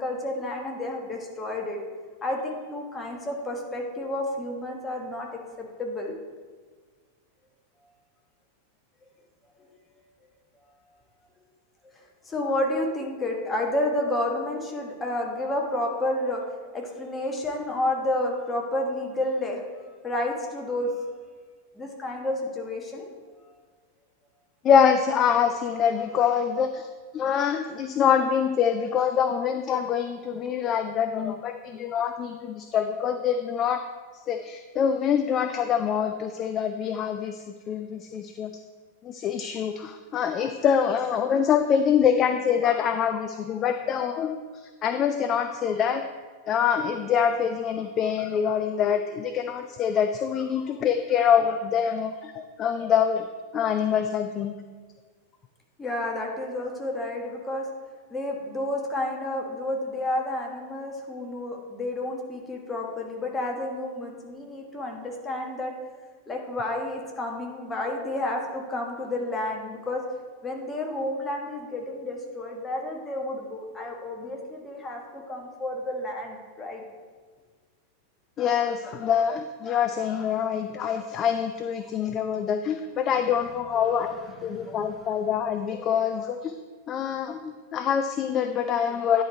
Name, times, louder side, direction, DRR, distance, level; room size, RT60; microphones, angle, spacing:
voice 1, 0.0-1.8 2.2-5.3 5.6-6.1 9.6-9.7 12.2-16.4 16.7-19.6 20.0-21.0 21.7-23.1 55.8-57.7 58.1-65.7 66.3-70.1 70.4-76.8 84.4-84.8, left 1 dB, 15° left, 0 dB, 1.4 m, -30 dB
voice 2, 24.6-26.9 27.1-33.8 34.3-38.5 39.0-46.0 46.5-53.3 53.5-54.6 78.4-86.6 86.9-89.2, left 8 dB, 30° left, 8 dB, 0.4 m, -25 dB
10.0 x 4.7 x 4.0 m, 1.5 s
figure-of-eight pair, 90°, 0 cm